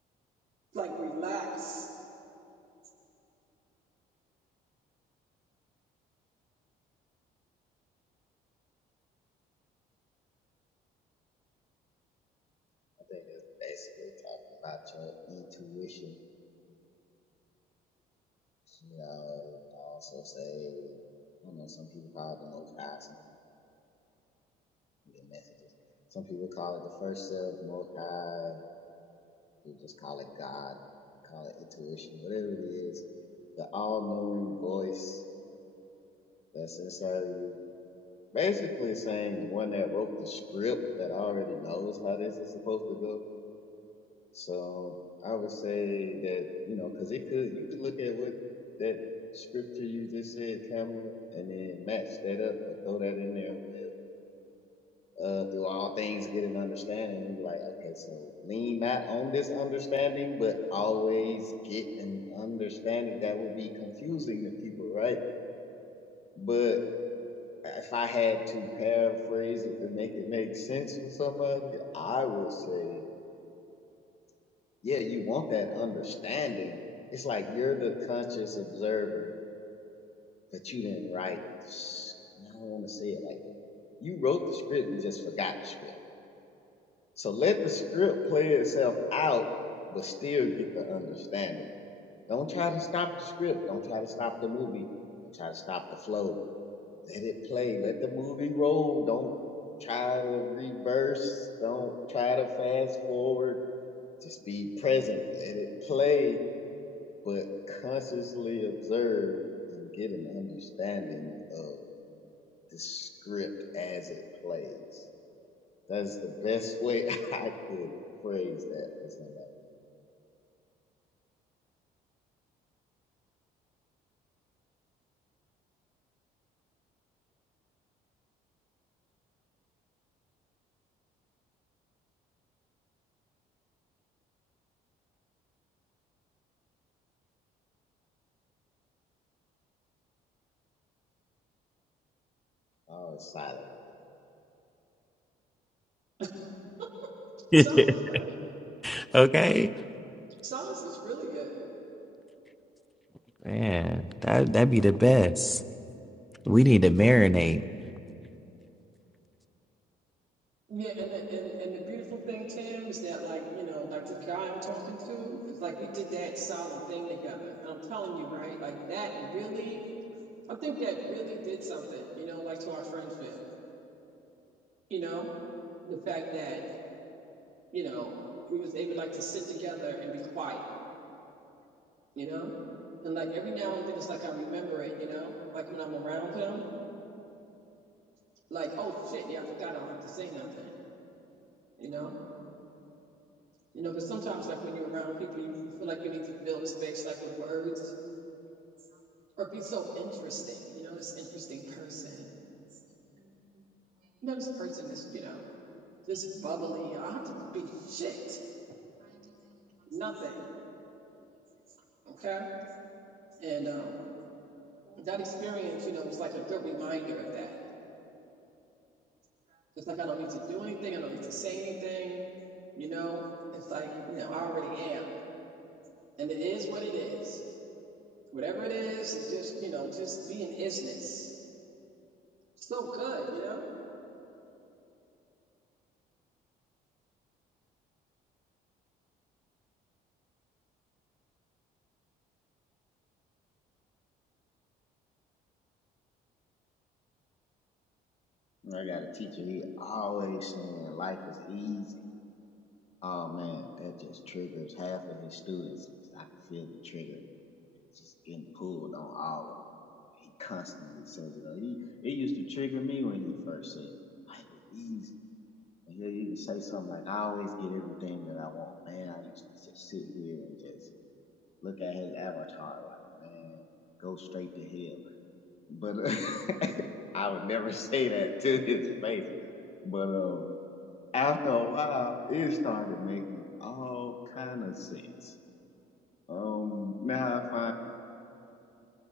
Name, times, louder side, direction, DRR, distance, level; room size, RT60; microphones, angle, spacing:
voice 1, 0.7-1.9 146.2-146.3 147.6-148.4 150.4-151.7 160.7-169.8 170.5-173.4 174.9-175.3 175.9-176.6 177.7-178.2 178.5-180.7 182.2-182.5 183.0-186.6 188.5-190.7 191.8-192.1 193.7-197.9 199.4-202.3 203.2-203.6 204.2-205.4 206.1-208.4 209.0-209.3 209.9-210.4 212.1-212.5 213.4-214.0 214.8-217.6 219.8-222.2 222.8-223.2 223.5-225.1 226.2-227.4 228.3-231.3 232.6-233.7, right 3 dB, 45° right, -8 dB, 5.4 m, -37 dB
voice 2, 13.1-16.2 18.7-21.0 21.4-23.0 25.1-25.4 26.1-28.6 29.6-30.7 31.2-33.0 33.6-35.2 36.5-37.6 38.3-43.2 44.3-45.0 45.2-48.3 48.8-49.0 49.3-53.9 55.2-65.2 66.4-66.8 67.6-73.0 74.8-76.8 77.1-79.3 80.5-83.5 84.0-85.9 87.2-89.5 89.9-91.7 92.3-94.9 95.3-96.4 97.0-99.3 99.8-103.6 104.2-106.4 107.2-109.4 109.7-111.8 112.7-115.1 115.9-117.9 118.2-119.5 142.9-143.9 248.6-252.0 253.0-255.8 256.1-257.2 258.0-259.6 260.2-261.8 262.0-263.9 264.3-265.1 265.9-269.3 269.6-270.8 271.6-273.6 274.0-275.0 275.7-276.9 277.1-279.2 279.8-280.5 281.1-285.3 286.3-287.7, left 4 dB, 40° left, 6 dB, 2.3 m, -33 dB
voice 3, 147.5-147.8 148.8-149.7 153.4-155.6 156.5-157.6, equal, ahead, 14 dB, 0.7 m, -22 dB
28.5 x 21.0 x 9.8 m, 3.0 s
cardioid pair, 110°, 17 cm